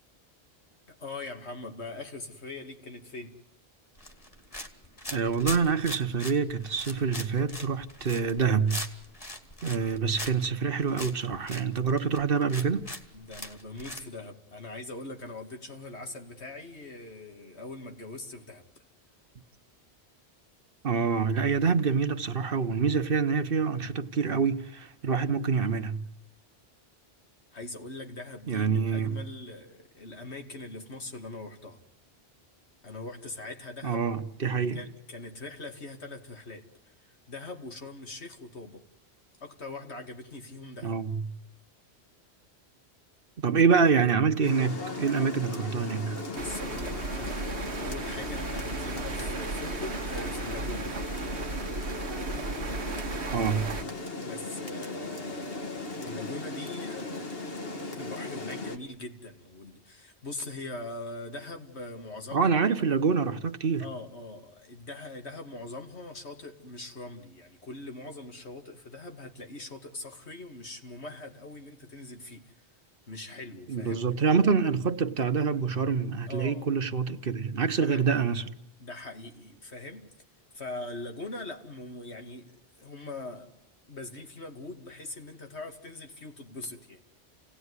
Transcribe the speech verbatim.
اه يا محمد بقى، اخر سفرية ليك كانت فين؟ أه والله أنا آخر سفرية كانت الصيف اللي فات، رحت آه، دهب. أه بس كانت سفرية حلوة أوي بصراحة. يعني أنت جربت تروح دهب قبل كده؟ ده انا بموت في دهب. انا عايز اقول لك انا قضيت شهر العسل بتاعي آه، اول ما اتجوزت في دهب. آه لا، هي دهب جميلة بصراحة، والميزة فيها إن هي فيها أنشطة كتير أوي الواحد ممكن يعملها. عايز اقول لك دهب دي من يعني اجمل آه، الاماكن اللي في مصر اللي انا روحتها. انا روحت ساعتها دهب. آه دي حقيقة. كان كانت رحلة فيها ثلاث رحلات: دهب وشرم الشيخ وطابة. اكتر واحدة عجبتني فيهم دهب. آه طب إيه بقى، يعني عملت إيه هناك؟ إيه الأماكن اللي رحتها هناك؟ بص هقول لك على حاجة. اول حاجة احنا نزلنا في فندق آه، في اللاجونة. آه بس آه، اللاجونة دي آه، البحر هناك جميل جدا. وال- بص هي دهب آه معظمها. أنا عارف اللاجونة، رحتها كتير. اه اه الدهب دهب معظمها شاطئ مش رملي، يعني كل معظم الشواطئ في دهب هتلاقيه شاطئ صخري ومش ممهد قوي ان انت تنزل فيه. مش حلو، فاهم؟ بالظبط، هي عامة الخط بتاع دهب وشرم هتلاقيه اه كل الشواطئ كده، يعني عكس ده الغردقة مثلا. ده حقيقي، فاهم؟ فاللاجونة لا م- يعني هما باذلين فيه مجهود بحيث ان انت تعرف تنزل فيه وتتبسط يعني.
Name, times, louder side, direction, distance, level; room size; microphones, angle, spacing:
voice 1, 0.9-3.4 13.1-18.6 27.5-31.8 32.8-34.0 34.7-36.7 37.0-38.8 39.4-41.0 46.3-51.0 54.2-57.6 57.9-62.6 63.8-72.5 73.1-74.0 76.3-76.7 77.8-78.0 78.8-80.1 80.5-83.5 83.9-87.0, left 2 dB, 85° left, 2.7 m, -42 dB
sound 1, 4.0-14.0, left 1 dB, 30° left, 2.2 m, -40 dB
voice 2, 5.1-8.8 9.6-12.8 20.8-26.0 28.5-29.2 33.8-34.8 40.8-41.2 43.4-46.2 53.3-53.7 62.3-63.8 73.7-78.5, right 5 dB, 60° right, 1.3 m, -26 dB
Rain, 44.4-58.8, left 2 dB, 60° left, 2.1 m, -37 dB
sound 2, 46.4-53.8, right 3 dB, 85° right, 1.5 m, -36 dB
29.0 x 18.0 x 9.8 m
omnidirectional pair, 1.1 m